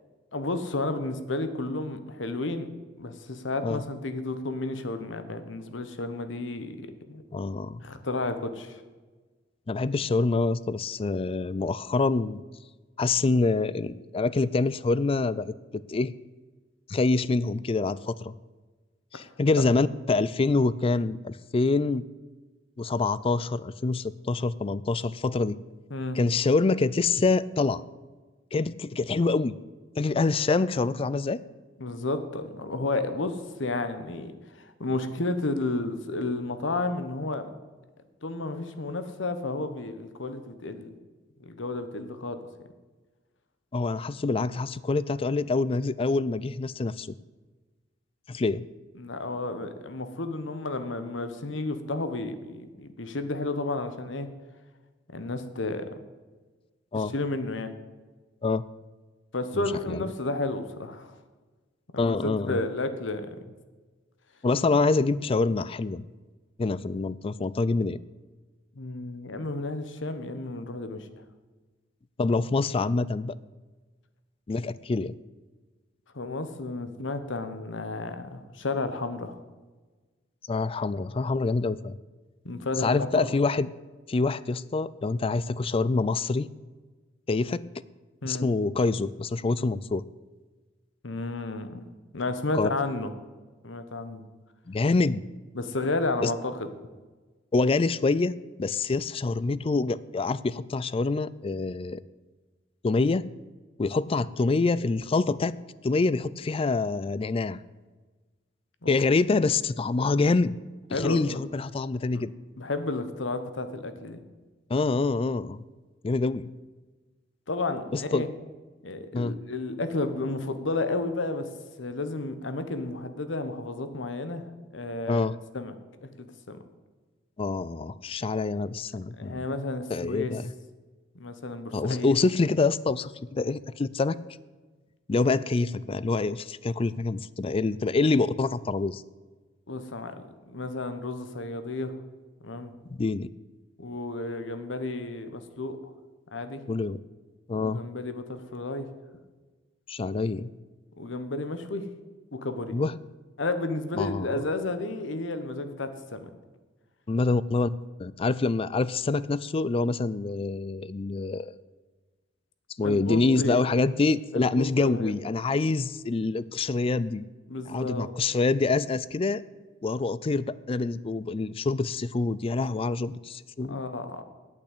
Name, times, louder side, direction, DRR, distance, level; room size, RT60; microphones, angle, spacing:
voice 1, 0.3-2.7 3.0-7.2 7.8-8.8 19.1-19.2 25.9-26.2 31.8-37.5 38.2-41.0 41.4-42.4 48.9-54.3 55.1-55.9 56.9-57.7 59.3-61.2 61.9-63.5 68.8-71.1 76.1-79.4 82.4-83.2 88.2-88.5 91.0-91.8 92.1-93.1 93.6-94.2 95.5-96.7 108.8-109.0 110.9-111.4 112.1-112.2 112.6-114.2 117.5-118.3 118.8-121.5 121.8-124.4 124.7-125.3 125.5-125.7 126.2-126.6 129.2-130.3 131.1-132.1 139.7-141.9 142.4-142.7 143.8-145.8 146.3-146.6 147.6-148.9 151.0-151.9 152.3-152.8 153.4-156.3 162.8-163.6 164.3-165.1 167.5-168.1 173.7-174.2, left 2 dB, 75° left, 10 dB, 1.1 m, -32 dB
voice 2, 7.3-7.8 9.7-12.4 13.0-16.1 16.9-18.3 19.1-22.1 22.8-25.6 26.2-27.8 28.5-29.6 30.0-31.4 43.7-47.1 48.3-48.6 56.9-57.1 58.4-58.6 59.6-60.0 62.0-62.6 64.4-66.0 66.6-68.0 72.2-73.3 74.5-75.1 80.5-81.9 82.8-83.7 84.1-86.5 87.3-87.6 88.2-90.0 92.5-92.7 94.7-95.2 96.2-96.3 97.5-102.0 102.8-103.3 103.8-105.6 105.8-107.6 108.9-110.6 110.9-112.3 114.7-115.6 116.0-116.5 117.9-118.2 119.1-119.4 125.1-125.4 127.4-129.5 129.9-130.5 131.7-134.2 135.1-139.0 142.9-143.3 146.7-147.0 147.5-147.8 149.9-150.5 152.7-152.9 154.0-154.3 157.1-157.7 158.0-161.5 162.8-167.3 167.7-169.4 169.8-173.8, left 3 dB, 30° left, 18 dB, 0.4 m, -26 dB
8.8 x 8.6 x 8.4 m, 1.3 s
head